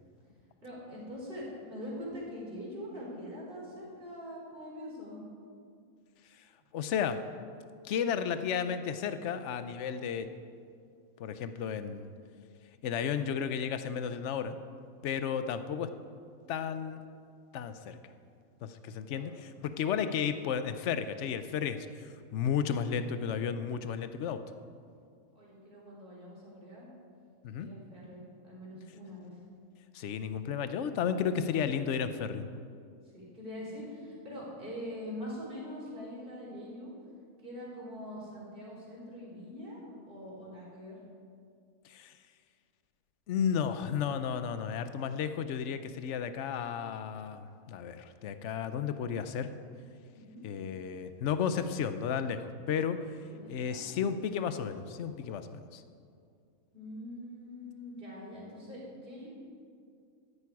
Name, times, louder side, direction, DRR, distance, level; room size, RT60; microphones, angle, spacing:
voice 1, 0.6-5.2 19.1-19.2 25.3-26.9 27.6-29.4 33.0-36.9 37.4-41.0 50.1-50.4 53.3-53.9 56.7-59.3, equal, 35° right, -6 dB, 4.1 m, -43 dB
voice 2, 6.7-7.2 7.8-10.3 11.2-12.1 12.8-14.6 15.0-15.9 16.5-17.0 17.5-18.0 18.6-19.3 19.6-24.4 27.4-27.7 29.9-32.5 41.8-42.1 43.3-49.5 50.4-53.0 53.5-55.8, left 7 dB, 65° left, 11 dB, 0.9 m, -33 dB
13.0 x 10.0 x 4.8 m, 2.3 s
omnidirectional pair, 1.5 m